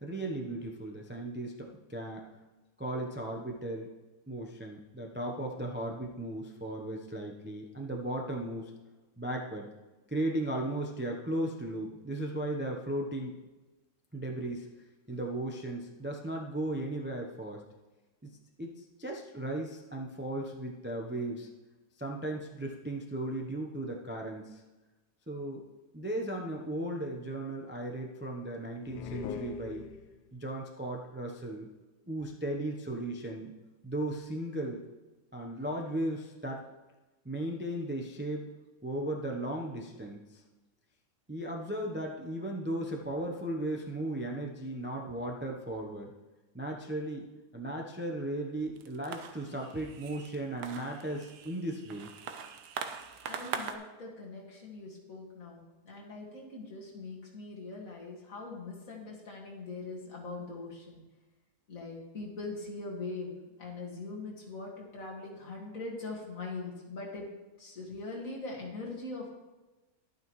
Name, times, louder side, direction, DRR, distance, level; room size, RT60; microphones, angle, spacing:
voice 1, 0.0-2.3 2.8-3.9 4.3-8.7 9.2-9.7 10.1-13.4 14.1-14.7 15.1-17.6 18.2-18.3 18.6-21.5 22.0-24.6 25.3-25.6 25.9-29.9 30.3-31.7 32.1-33.5 33.8-34.9 35.3-36.6 37.2-38.5 38.8-40.4 41.3-46.1 46.5-47.3 47.5-52.1, right 1 dB, 20° right, 0 dB, 0.3 m, -36 dB
sound 1, 28.8-30.4, left 7 dB, 80° left, 1.2 m, -41 dB
sound 2, 48.8-53.8, right 7 dB, 80° right, 1.3 m, -42 dB
voice 2, 53.2-61.0 61.7-63.3 63.6-67.3 67.6-69.3, left 3 dB, 55° left, -3 dB, 2.3 m, -42 dB
12.0 x 8.8 x 3.1 m, 1.1 s
omnidirectional pair, 1.8 m